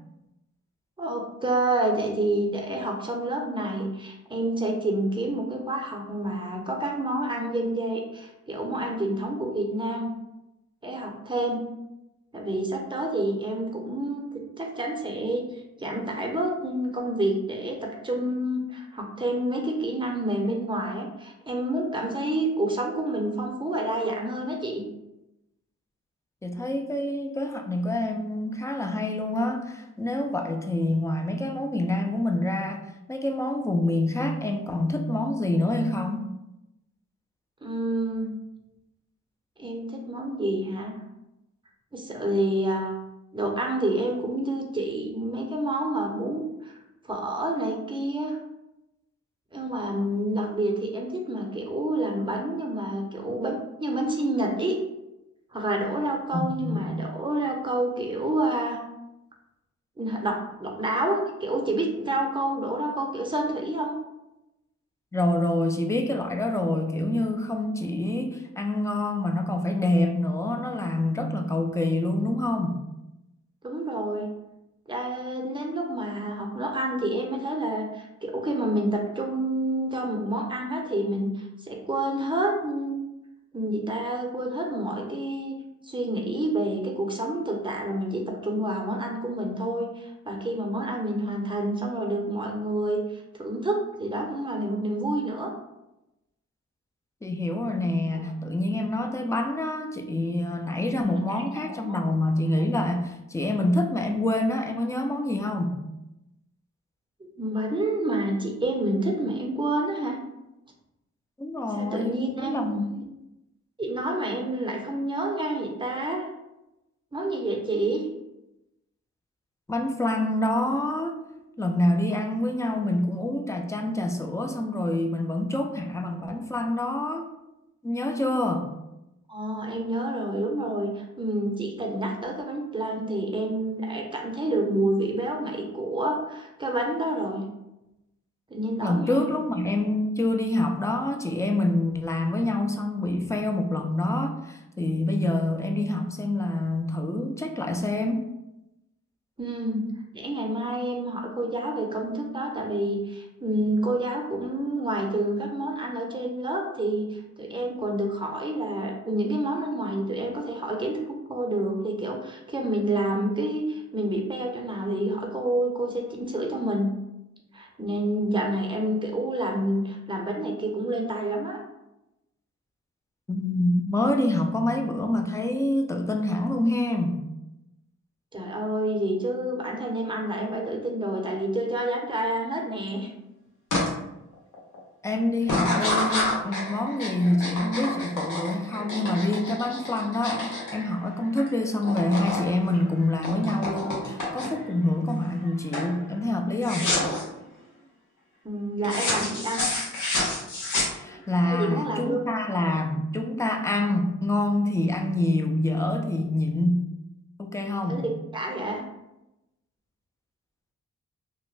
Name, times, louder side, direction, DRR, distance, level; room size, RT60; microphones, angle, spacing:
voice 1, 1.0-10.1 10.8-11.6 12.3-14.2 14.6-15.4 15.8-24.8 37.6-38.3 39.6-40.9 41.9-42.9 43.3-46.8 47.0-48.4 49.5-54.8 55.5-58.8 60.0-63.9 73.6-74.3 74.9-83.0 83.5-85.5 85.8-93.0 93.3-95.5 98.2-98.3 101.1-102.0 107.4-110.2 111.7-113.0 113.8-116.3 117.1-118.1 129.3-137.4 138.5-139.3 149.4-149.9 150.1-166.9 167.5-171.6 178.3-183.1 198.4-199.6 201.4-202.3 207.8-208.8, right 1 dB, 15° right, 1 dB, 0.7 m, -28 dB
voice 2, 26.4-36.2 56.3-57.0 65.1-72.8 97.2-105.8 111.4-112.9 119.7-121.2 121.6-127.2 127.8-128.7 138.8-148.3 173.3-177.2 185.0-196.9 200.9-206.9 207.4-208.1, left 1 dB, 10° left, 4 dB, 0.4 m, -26 dB
sound 1, 183.7-183.9 184.3-184.8 185.4-191.5 191.7-192.5 192.7-194.7 195.2-195.5 195.7-195.9 196.6-197.2 198.8-201.4, left 2 dB, 85° left, 0.9 m, -28 dB
2.8 x 2.1 x 3.1 m, 0.92 s
cardioid pair, 60°, 30 cm